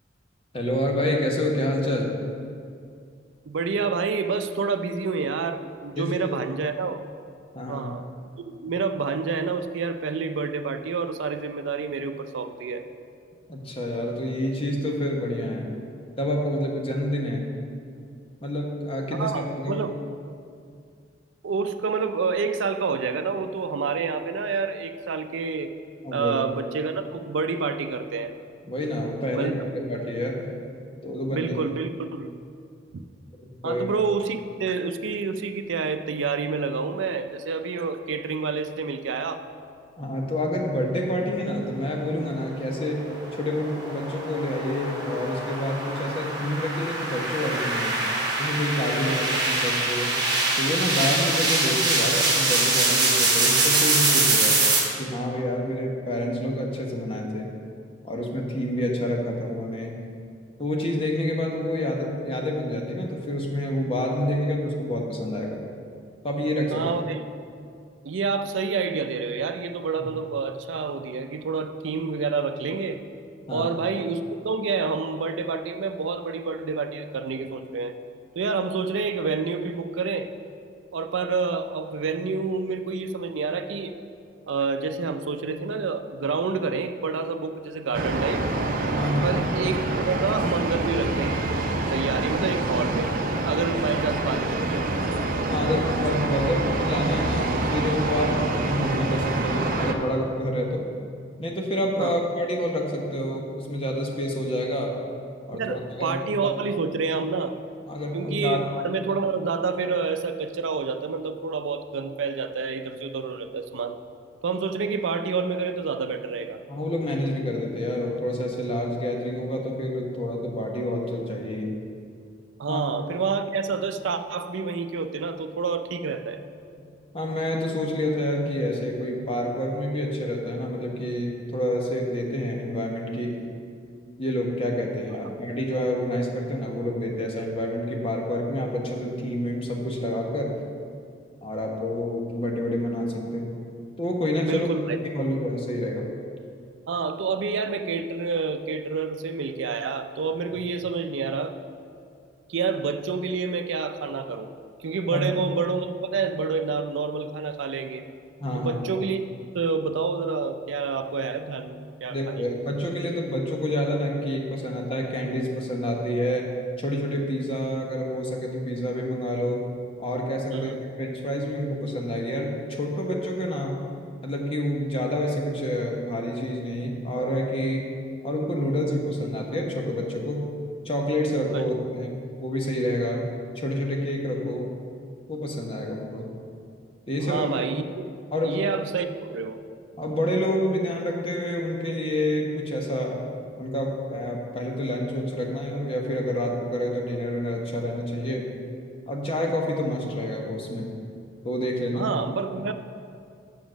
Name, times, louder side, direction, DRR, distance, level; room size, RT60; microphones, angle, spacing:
voice 1, 0.5-2.1 5.9-6.2 7.5-7.9 13.5-15.7 16.2-17.5 18.4-19.8 26.0-26.3 28.6-29.6 29.9-30.5 31.0-31.5 33.4-33.9 40.0-48.0 48.4-50.1 50.6-54.6 55.0-57.5 58.0-60.0 60.6-65.6 66.2-66.9 70.0-70.1 73.5-73.7 89.0-89.4 95.5-100.9 101.4-104.9 105.5-106.5 107.9-108.7 116.7-121.7 122.7-122.8 127.1-133.4 134.2-140.6 141.4-143.6 144.0-144.7 145.1-146.0 155.1-155.3 158.4-158.8 162.1-166.5 166.8-169.6 170.0-170.7 171.0-173.8 174.2-177.9 178.2-180.5 180.8-183.3 183.5-184.7 185.3-186.3 187.1-187.5 188.3-188.6 190.0-193.2 193.6-198.5 199.1-200.9 201.4-202.1, left 1 dB, 30° left, 0 dB, 1.1 m, -28 dB
voice 2, 3.5-7.0 7.7-8.1 8.6-12.8 19.1-19.9 21.4-25.7 26.1-28.3 29.4-29.5 31.3-32.3 32.9-33.0 33.6-39.4 49.1-49.4 66.7-67.2 68.0-73.0 73.5-77.9 78.4-80.3 80.9-83.9 84.5-88.4 89.2-91.4 91.9-93.1 93.4-94.8 102.0-102.2 105.5-107.5 108.1-114.0 114.4-116.6 122.6-126.4 144.4-145.0 146.9-151.5 152.5-154.5 154.8-158.0 158.5-159.2 159.5-162.5 170.5-170.8 181.5-181.7 187.2-188.0 188.4-189.6 202.0-202.7, right 5 dB, 90° right, 9 dB, 0.5 m, -28 dB
sound 1, 42.7-54.8, right 2 dB, 25° right, 1.6 m, -24 dB
sound 2, 87.9-99.9, right 2 dB, 50° right, 0.6 m, -26 dB
7.2 x 6.1 x 6.2 m, 2.3 s
head